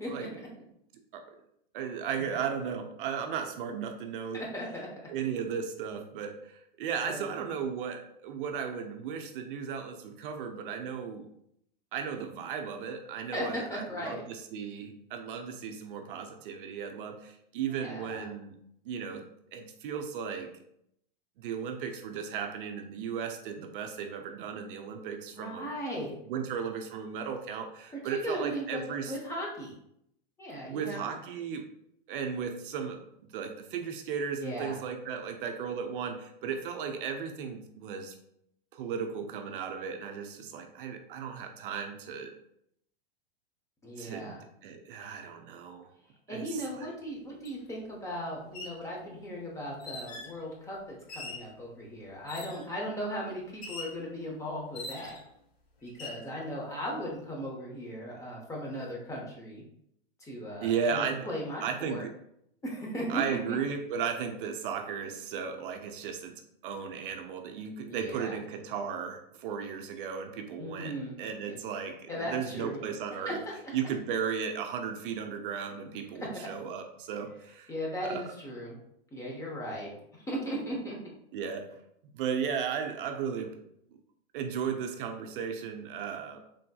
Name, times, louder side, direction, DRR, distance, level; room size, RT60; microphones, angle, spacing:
voice 1, 1.7-4.4 5.1-11.3 11.9-18.6 18.8-19.2 19.5-20.5 21.4-25.7 26.3-29.1 30.7-31.7 32.1-38.1 38.7-42.3 44.0-44.3 44.6-45.9 46.3-46.9 60.6-61.3 61.6-62.1 63.1-66.3 66.6-73.4 73.7-77.7 78.0-78.2 81.3-81.8 82.1-83.5 84.3-86.4, right 7 dB, 60° right, 5 dB, 0.5 m, -35 dB
voice 2, 4.3-4.9 7.0-7.3 13.3-14.2 17.7-18.3 25.4-26.1 28.1-28.8 29.1-29.8 30.4-31.1 34.4-34.8 43.8-44.4 46.3-55.2 55.8-59.6 60.2-62.0 62.6-63.2 63.5-63.6 67.9-68.4 70.6-71.1 71.5-71.6 72.1-72.8 73.3-73.4 76.2-76.5 77.7-78.7 79.1-81.0, equal, 10° left, -3 dB, 0.6 m, -37 dB
sound 1, 47.4-47.6 48.4-48.8 49.8-50.4 51.1-51.5 52.3-52.7 53.6-54.0 54.7-55.3 55.9-56.2, left 3 dB, 85° left, 0.8 m, -42 dB
3.3 x 2.5 x 2.2 m, 0.73 s
hypercardioid pair, 130°, 30 cm